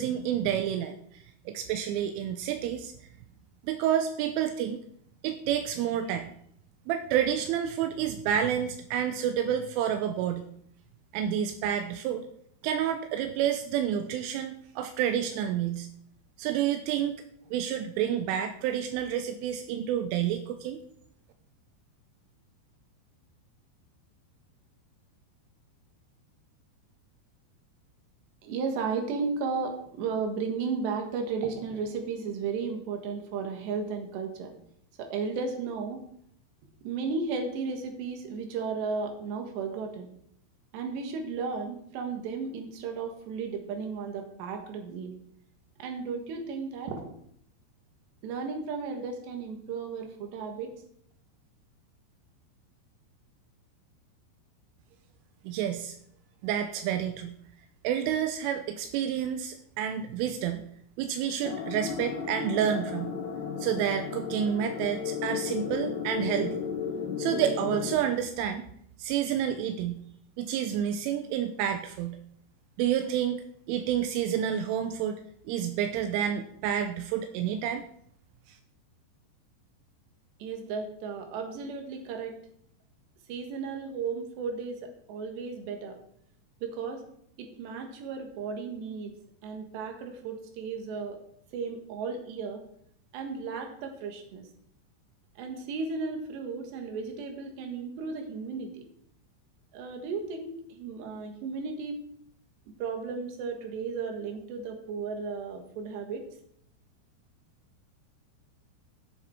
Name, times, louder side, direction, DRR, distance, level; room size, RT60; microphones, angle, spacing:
voice 1, 0.0-2.9 3.6-4.8 5.2-6.3 6.9-10.5 11.1-12.3 12.6-15.9 16.4-17.2 17.5-20.8 55.4-56.0 56.4-57.4 57.8-60.6 61.0-63.2 63.6-66.6 67.2-68.7 69.0-70.0 70.4-72.2 72.8-75.2 75.5-77.8, right 9 dB, 85° right, 7 dB, 3.0 m, -29 dB
voice 2, 28.4-34.5 35.0-36.0 36.8-40.1 40.7-45.1 45.8-47.1 48.2-50.7 80.4-82.3 83.3-86.0 86.6-87.0 87.4-89.1 89.4-91.2 91.5-92.6 93.1-94.5 95.4-98.8 99.7-102.0 102.8-106.2, right 5 dB, 65° right, 4 dB, 3.5 m, -34 dB
sound 1, 61.4-68.0, left 6 dB, 60° left, 2.1 m, -34 dB
15.0 x 7.0 x 4.6 m, 0.68 s
omnidirectional pair, 5.9 m